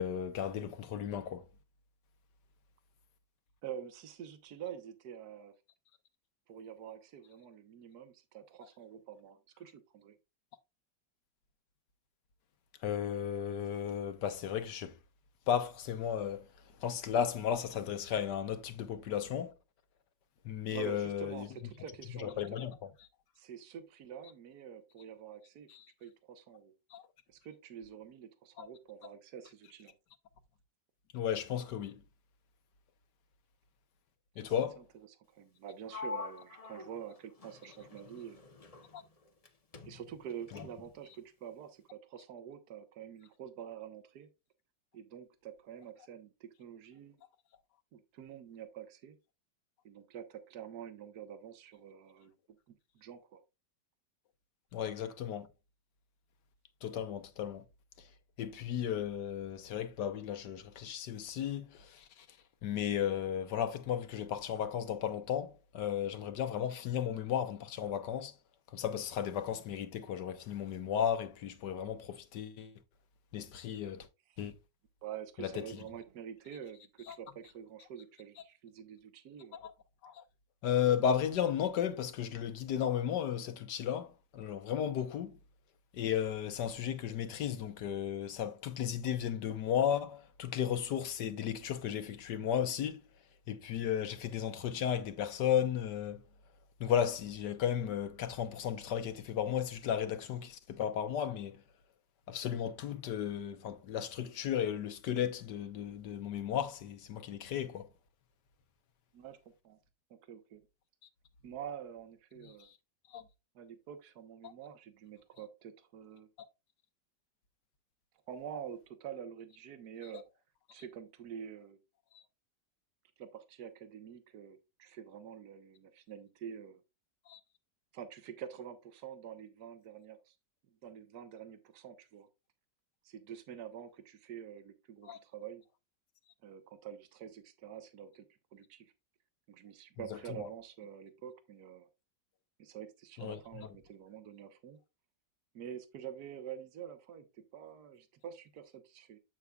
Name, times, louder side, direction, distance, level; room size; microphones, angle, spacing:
voice 1, 0.0-1.4 12.8-14.9 15.5-16.5 16.8-19.5 20.4-21.5 22.2-22.8 25.7-25.8 26.9-27.0 28.6-28.7 31.1-32.0 34.4-34.8 38.9-39.0 54.7-55.5 56.8-57.6 58.4-62.3 62.6-68.3 68.7-72.7 73.3-74.1 74.4-74.5 75.4-75.6 77.1-77.2 79.6-79.7 80.0-80.2 80.6-85.4 85.9-93.0 93.5-96.2 96.8-101.6 102.3-107.9 113.1-113.2 114.4-114.5 127.3-127.4 135.0-135.2 140.4-140.5 143.2-143.7, left 9 dB, 70° left, 1.4 m, -34 dB
voice 2, 3.6-5.6 6.5-10.2 20.7-22.7 23.4-25.7 26.0-26.7 27.3-29.9 34.4-38.4 39.9-44.3 44.9-47.2 47.9-49.2 49.8-52.3 52.7-53.4 75.0-79.6 109.1-109.8 110.1-110.6 111.4-112.7 113.5-116.3 118.3-120.2 120.7-121.8 123.2-126.8 127.9-130.3 130.8-132.3 133.0-135.6 136.4-138.3 138.5-138.9 139.5-141.9 142.6-144.8 145.5-149.2, right 9 dB, 65° right, 1.5 m, -47 dB
Sliding door, 35.9-39.5 39.7-41.1, left 4 dB, 35° left, 0.5 m, -46 dB
8.1 x 7.0 x 2.3 m
omnidirectional pair, 1.9 m